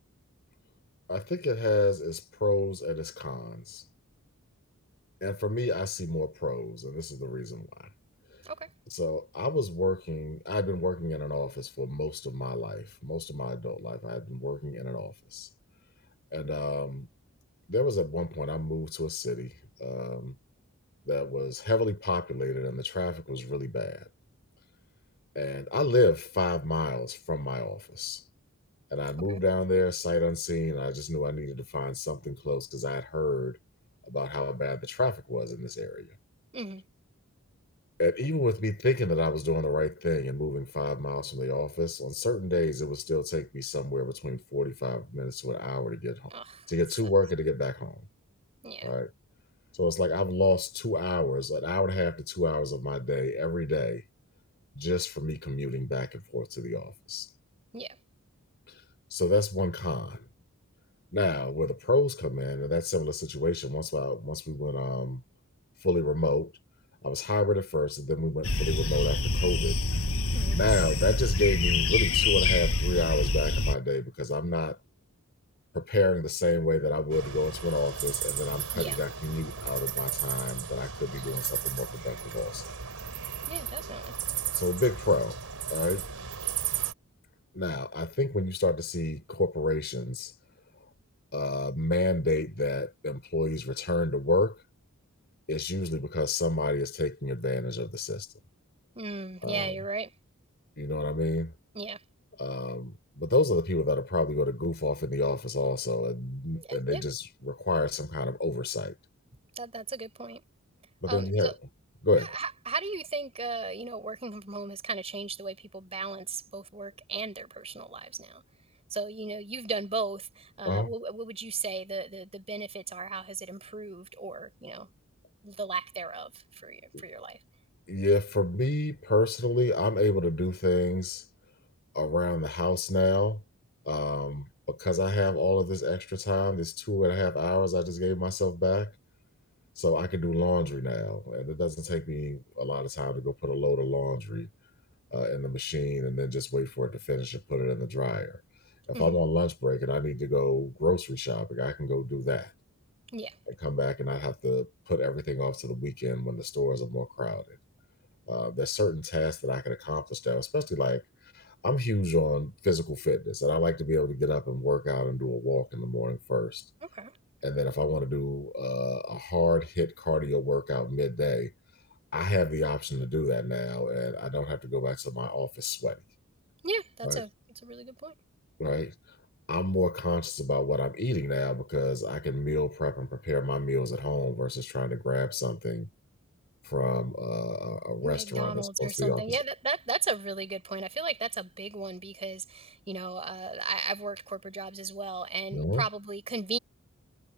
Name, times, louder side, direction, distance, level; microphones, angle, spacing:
voice 1, 1.1-3.8 5.2-7.9 8.9-15.5 16.3-17.1 17.7-19.5 19.8-20.3 21.1-24.0 25.3-28.2 28.9-33.6 34.1-36.1 38.0-46.3 46.7-48.0 48.8-49.1 49.8-54.0 54.8-57.3 59.1-60.2 61.1-65.2 65.8-66.5 67.0-69.8 70.5-74.8 75.7-82.6 84.5-85.4 85.7-86.1 87.5-90.3 91.3-94.6 95.5-98.3 99.4-99.7 100.8-101.5 102.4-108.9 111.0-111.5 112.0-112.3 120.7-120.9 126.9-127.0 127.9-131.2 131.9-133.4 133.9-138.9 139.8-144.5 145.1-148.4 148.9-152.5 153.5-157.5 158.3-161.0 161.6-166.6 167.4-171.5 172.1-176.0 177.0-177.2 178.6-178.9 179.5-185.9 186.6-189.4 195.5-195.8, left 2 dB, 50° left, 5.9 m, -29 dB
voice 2, 46.3-46.7 48.6-48.9 57.7-58.0 70.3-70.6 78.7-79.0 83.5-84.1 98.9-100.1 101.7-102.0 106.5-107.0 109.5-110.4 111.1-111.5 112.2-118.4 118.9-124.9 125.4-127.4 148.9-149.2 153.1-153.4 166.9-167.1 176.6-177.3 177.6-178.1 188.0-196.6, right 4 dB, 30° right, 6.7 m, -35 dB
sound 1, 68.4-73.8, left 3 dB, 75° left, 6.6 m, -26 dB
sound 2, 77.1-86.9, right 9 dB, 85° right, 3.4 m, -35 dB
head